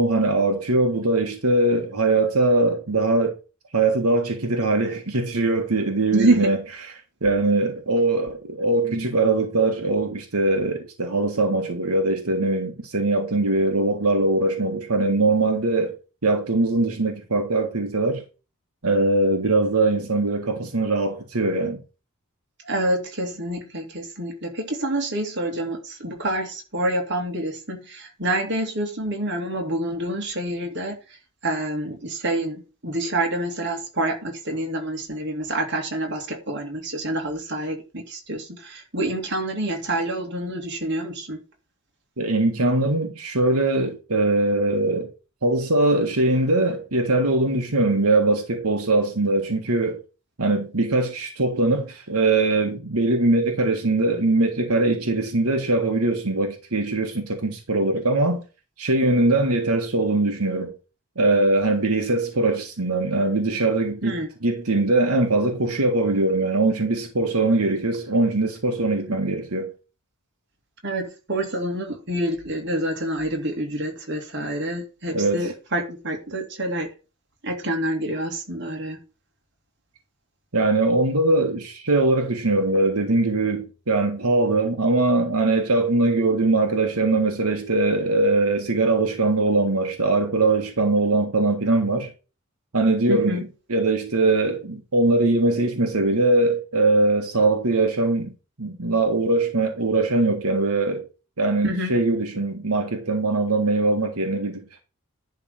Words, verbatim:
hani artıyor. Bu da işte hayata daha hayatı daha çekilir hale getiriyor diye, diyebilirim yani. Yani o o küçük aralıklar, o işte işte halı saha maçı olur ya da işte ne bileyim senin yaptığın gibi robotlarla uğraşma olur. Hani normalde yaptığımızın dışındaki farklı aktiviteler eee, biraz daha insanın böyle kafasını rahatlatıyor yani. Evet, kesinlikle kesinlikle. Peki sana şeyi soracağım. Bu kadar spor yapan birisin. Nerede yaşıyorsun bilmiyorum ama bulunduğun şehirde e, şeyin dışarıda mesela spor yapmak istediğin zaman işte ne bileyim mesela arkadaşlarına basketbol oynamak istiyorsun ya da halı sahaya gitmek istiyorsun. Bu imkanların yeterli olduğunu düşünüyor musun? Ya imkanların şöyle eee halı saha şeyinde yeterli olduğunu düşünüyorum veya basketbol sahasında. Çünkü hani birkaç kişi toplanıp eee belli bir metrekaresinde metrekare içerisinde şey yapabiliyorsun, vakit geçiriyorsun takım spor olarak ama şey yönünden yetersiz olduğunu düşünüyorum. Eee, hani bireysel spor açısından. Yani bir dışarıda Hmm. git, gittiğimde en fazla koşu yapabiliyorum yani. Onun için bir spor salonu gerekiyor. Onun için de spor salonuna gitmem gerekiyor. Evet, spor salonu üyelikleri de zaten ayrı bir ücret vesaire. Hepsi Evet. farklı farklı şeyler, etkenler giriyor aslında araya. Yani onda da şey olarak düşünüyorum böyle dediğin gibi yani pahalı ama hani etrafımda gördüğüm arkadaşlarımda mesela işte e, sigara alışkanlığı olan var, işte alkol alışkanlığı olan falan filan var. Hani Hı hı. diyorum ya da işte onları yemese içmese bile e, sağlıklı yaşamla uğraşma uğraşan yok yani ve Hı yani hı. şey gibi düşün marketten manavdan meyve almak yerine gidip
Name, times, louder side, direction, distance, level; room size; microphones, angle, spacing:
voice 1, 0.0-3.3 3.7-6.6 6.8-6.9 7.2-15.9 16.2-18.2 18.8-21.8 42.2-45.1 45.4-50.0 50.4-58.4 58.8-60.7 61.2-69.7 75.1-75.5 80.5-92.1 92.7-98.3 98.6-101.0 101.4-104.6, right 2 dB, 85° right, 1.6 m, -21 dB
voice 2, 6.1-6.5 22.6-31.0 31.4-41.4 64.0-64.3 70.8-76.9 77.4-79.0 93.1-93.4 101.6-102.0, right 1 dB, 50° right, 2.4 m, -27 dB
11.0 x 3.7 x 6.4 m
head